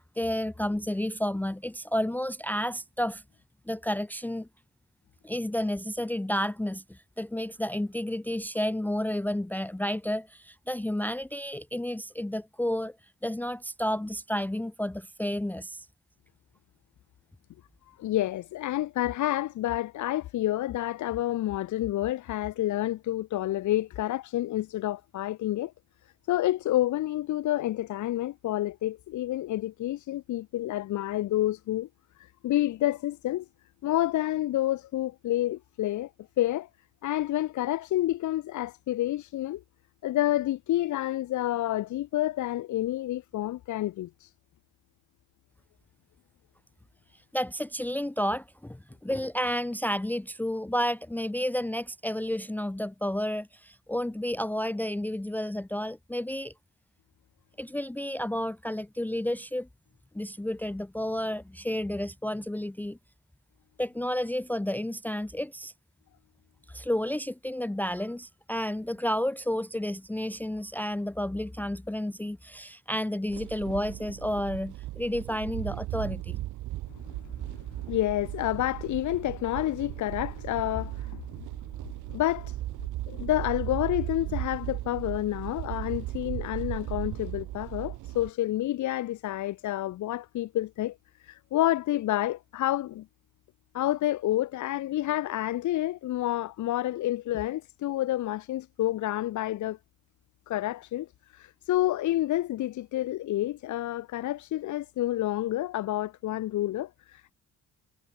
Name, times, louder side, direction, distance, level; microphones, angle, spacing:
voice 1, 0.2-3.2 3.7-4.5 5.2-13.0 13.2-15.9 47.3-56.5 57.6-59.7 60.1-63.0 63.8-65.7 66.7-76.4, left 1 dB, 5° left, 0.8 m, -31 dB
voice 2, 18.0-25.7 26.3-31.9 32.2-33.5 33.8-36.1 36.4-36.7 37.0-39.6 40.0-44.3 77.9-81.2 82.1-82.6 83.1-91.0 91.2-93.1 93.7-99.8 100.5-101.1 101.3-107.3, left 14 dB, 75° left, 1.0 m, -29 dB
sound 1, 73.3-88.3, right 16 dB, 80° right, 0.8 m, -37 dB
cardioid pair, 90°, 30 cm